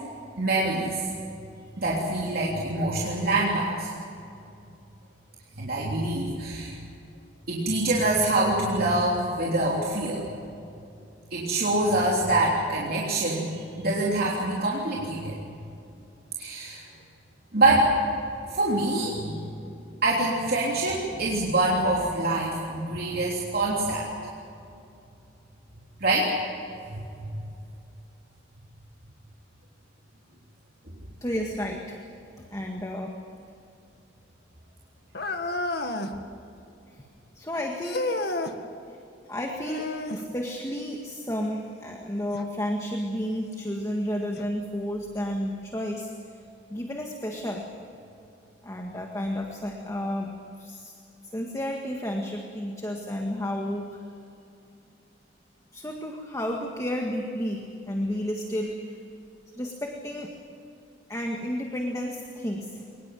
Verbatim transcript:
memories that feel like emotional landmarks. And I believe it teaches us how to love without fear. It shows us that connection doesn't have to be complicated. But for me, I think friendship is one of life's greatest concepts. Right? So yes, right. And uh, so I think I feel especially some and uh, friendship being chosen rather than forced than choice given a special and a kind of sin- uh, sincerity friendship teaches and how so to how to care deeply and while still respecting and independence things.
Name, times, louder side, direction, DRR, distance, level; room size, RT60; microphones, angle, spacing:
voice 1, 0.4-1.1 1.8-3.9 5.6-6.7 7.5-10.2 11.3-15.3 16.4-16.8 17.5-18.0 18.5-19.4 20.0-24.1 26.0-26.3 26.9-27.0 27.3-27.4, right 2 dB, 55° right, -4 dB, 3.4 m, -25 dB
voice 2, 31.2-32.0 32.4-33.1 36.9-37.0 37.3-38.1 38.9-39.0 39.3-39.8 40.1-46.4 46.7-47.6 48.6-50.3 50.6-50.9 51.3-54.0 55.7-59.0 59.5-60.3 61.1-62.8, equal, 15° left, 1 dB, 1.8 m, -32 dB
sound 1, 35.1-36.2 37.8-38.6 39.6-40.3 42.3-42.4 43.3-43.4 44.4-44.5, left 2 dB, 60° left, 1.7 m, -30 dB
23.5 x 20.5 x 7.8 m, 2.7 s
head